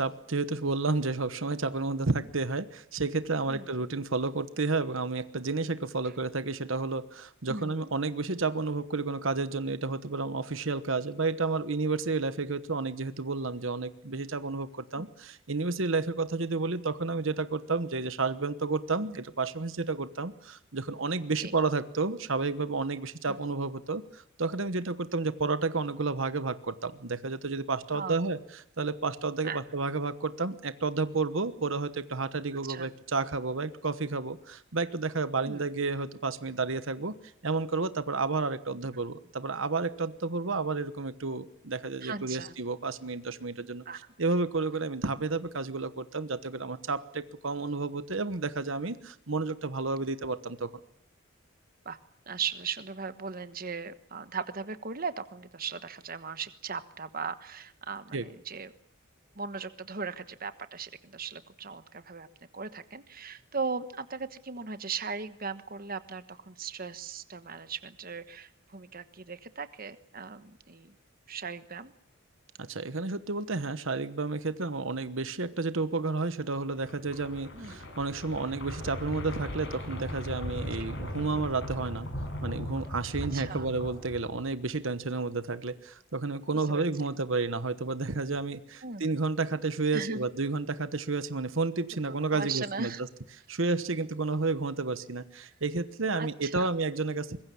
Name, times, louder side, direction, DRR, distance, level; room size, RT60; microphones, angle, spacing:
voice 1, 0.0-37.1 37.4-43.8 44.2-50.7 58.1-58.3 72.6-82.1 82.4-92.9 93.5-97.4, right 3 dB, 65° right, 12 dB, 1.1 m, -31 dB
voice 2, 32.5-32.9 35.4-35.7 42.0-42.5 43.8-44.1 51.8-52.0 52.3-58.7 59.3-62.3 62.5-70.9 71.3-71.9 77.5-77.8 80.8-80.9 83.3-83.7 86.5-86.9 88.8-89.2 89.9-90.3 92.1-93.0 96.1-96.7, right 5 dB, 45° right, 12 dB, 1.3 m, -38 dB
sound 1, 76.7-84.8, equal, 60° left, 6.7 m, -38 dB
25.0 x 22.0 x 7.1 m, 0.70 s
head